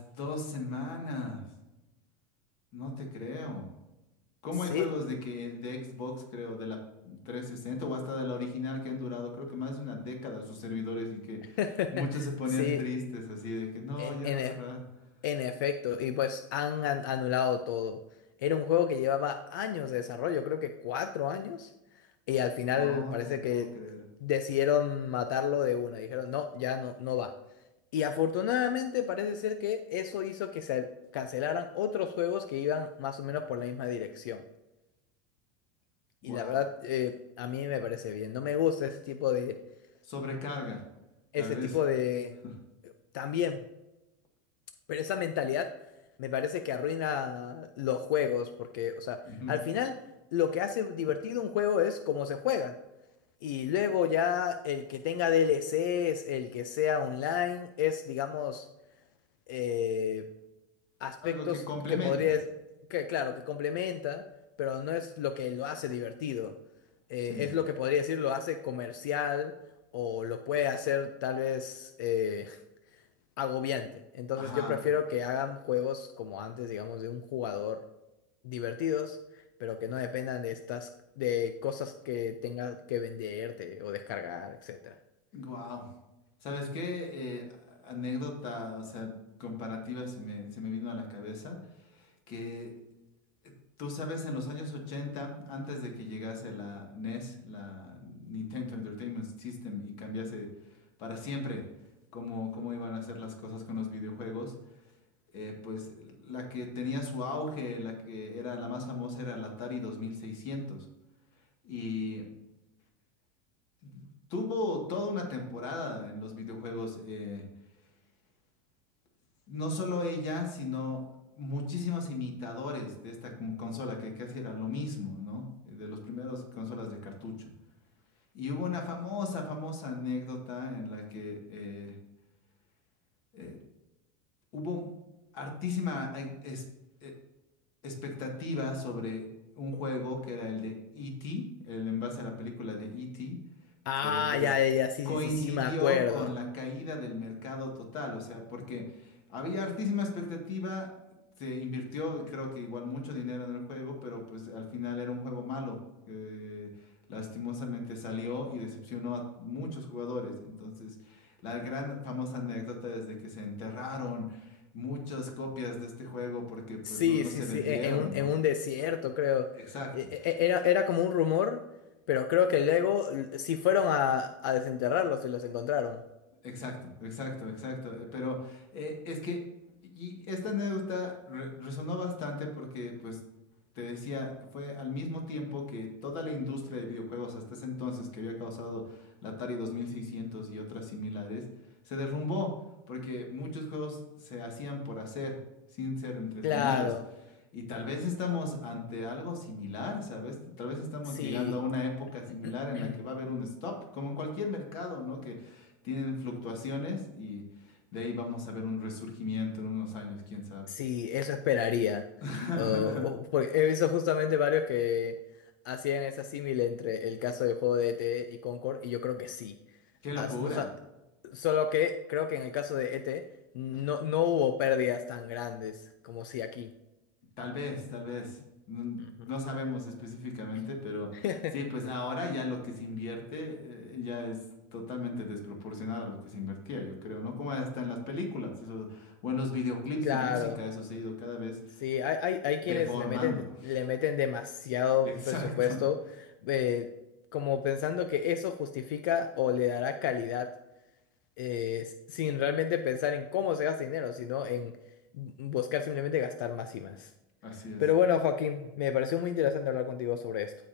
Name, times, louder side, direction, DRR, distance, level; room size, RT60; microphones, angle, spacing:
voice 1, 0.0-1.4 2.7-3.7 4.4-6.8 7.0-11.6 11.9-14.8 22.7-24.0 36.2-36.6 40.0-40.8 41.4-41.8 49.2-49.5 61.2-62.3 67.2-67.5 74.4-74.9 85.3-85.9 86.4-89.1 89.4-91.6 91.9-92.7 93.4-93.5 93.8-100.5 101.0-101.6 102.1-104.5 105.3-110.8 111.6-112.3 113.8-117.4 119.5-121.0 121.4-127.3 128.3-131.9 133.3-133.6 134.5-134.9 135.3-136.6 137.0-137.1 137.8-139.2 139.6-143.4 144.0-144.5 145.1-150.9 151.4-155.8 156.1-168.3 169.5-169.9 170.2-170.3 176.4-179.4 179.9-183.2 183.8-191.4 191.9-192.5 192.9-195.4 195.8-196.9 197.5-210.7 212.2-213.1 220.0-220.7 227.4-228.4 228.7-234.4 234.7-241.9 242.6-243.5 245.0-245.8 257.4-257.8, left 3 dB, 45° left, 2 dB, 2.0 m, -36 dB
voice 2, 11.6-11.9 12.1-12.2 12.6-12.8 14.0-14.5 15.2-18.0 18.4-21.7 22.3-23.7 24.2-27.3 27.9-30.9 31.1-34.4 36.2-39.6 41.3-42.3 42.8-43.6 44.9-45.7 46.2-49.2 49.5-49.9 50.3-52.7 53.4-58.7 59.5-60.2 61.0-61.6 61.9-62.4 62.9-64.2 64.6-66.5 67.1-69.5 69.9-72.6 73.4-73.9 74.1-77.8 78.4-79.2 79.6-80.9 81.2-84.9 143.9-146.3 166.9-169.5 169.9-171.6 172.1-176.0 196.4-197.0 201.1-201.5 202.7-203.0 210.7-212.0 212.5-215.2 215.6-219.5 220.2-220.6 221.2-223.2 223.5-226.7 231.2-231.5 240.0-240.6 241.8-246.0 246.4-246.9 247.3-250.5 251.4-254.7 255.1-257.1 257.8-260.5, left 9 dB, 85° left, 8 dB, 0.6 m, -30 dB
15.5 x 5.2 x 2.8 m, 0.97 s
supercardioid pair, 170°, 10 cm